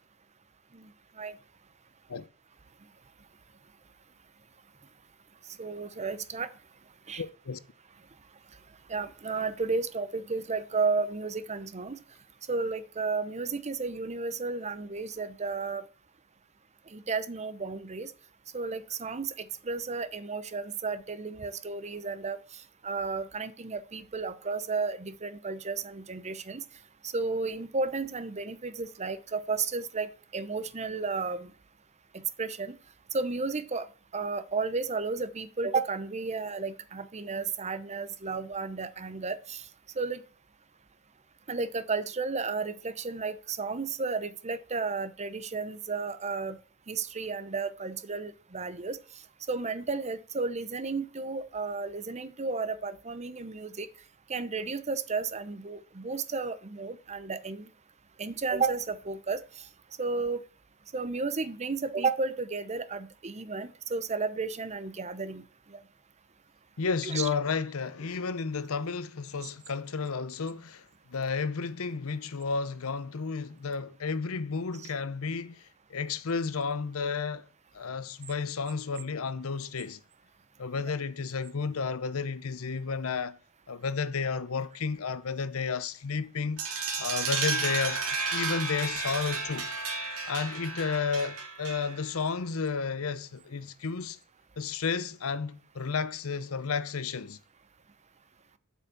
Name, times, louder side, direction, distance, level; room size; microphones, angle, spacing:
voice 1, 5.6-6.5 7.1-7.2 8.9-12.0 12.5-15.8 16.9-18.1 18.5-26.6 27.0-31.5 32.1-32.8 33.1-33.9 34.1-39.7 40.0-40.2 41.5-46.6 46.9-49.0 49.5-53.9 54.3-57.7 58.2-59.7 60.0-60.4 60.9-65.4 65.7-65.8 67.0-67.3 74.8-74.9, right 4 dB, 30° right, 0.8 m, -33 dB
voice 2, 7.2-7.6 66.8-70.8 71.1-75.6 75.9-77.4 77.7-80.0 80.6-83.4 83.7-86.6 87.0-88.0 88.3-89.7 90.3-94.2 94.6-97.4, left 5 dB, 70° left, 0.7 m, -32 dB
sound 1, 86.6-92.1, right 4 dB, 85° right, 2.5 m, -32 dB
8.0 x 5.7 x 7.1 m
head